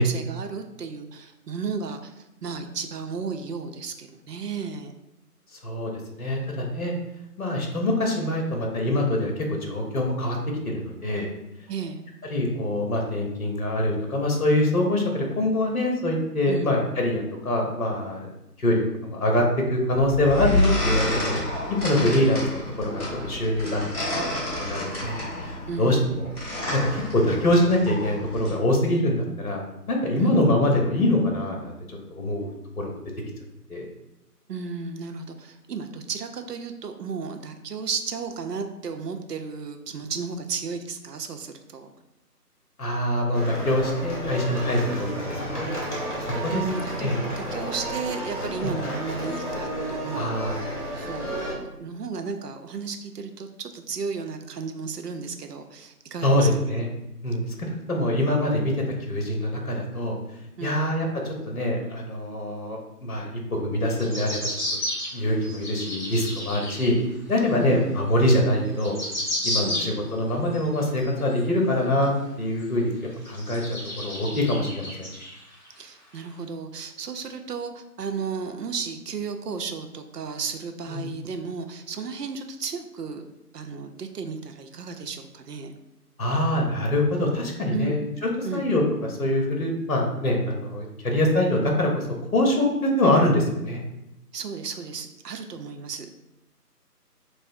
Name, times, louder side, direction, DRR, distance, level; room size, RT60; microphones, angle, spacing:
voice 1, 0.0-4.9 11.7-12.0 16.5-16.8 22.0-22.2 25.7-26.1 30.2-30.4 34.5-41.9 46.5-50.6 51.0-56.8 60.6-60.9 67.5-67.9 69.6-70.0 75.8-83.3 83.5-85.7 87.7-88.0 88.4-88.6 94.3-96.1, right 5 dB, 75° right, 6 dB, 0.6 m, -34 dB
voice 2, 5.6-6.9 7.4-10.4 10.6-11.3 12.3-18.3 18.6-19.4 19.7-21.4 21.7-24.0 24.6-25.1 25.4-26.3 26.7-29.6 29.9-31.7 32.1-33.0 33.7-33.8 42.8-45.7 46.4-46.6 47.0-47.1 48.6-48.7 50.1-50.6 56.2-56.9 57.2-60.2 60.6-61.1 61.5-64.4 65.1-66.9 67.3-69.0 69.4-72.9 73.3-75.1 80.9-81.1 86.2-88.0 88.4-88.8 89.2-92.1 92.3-93.8, left 1 dB, 60° left, 1 dB, 0.8 m, -24 dB
sound 1, 19.9-28.5, left 1 dB, 25° left, 1.2 m, -29 dB
sound 2, 43.3-51.5, right 1 dB, 45° left, 1.1 m, -31 dB
sound 3, 63.8-67.0 67.4-67.5 68.3-68.4 68.6-70.1 70.5-71.4 72.0-72.1 72.6-72.7 73.2-75.7 76.1-76.2, left 1 dB, 30° right, 1.1 m, -32 dB
4.8 x 2.0 x 2.6 m, 0.90 s
figure-of-eight pair, 170°, 48 cm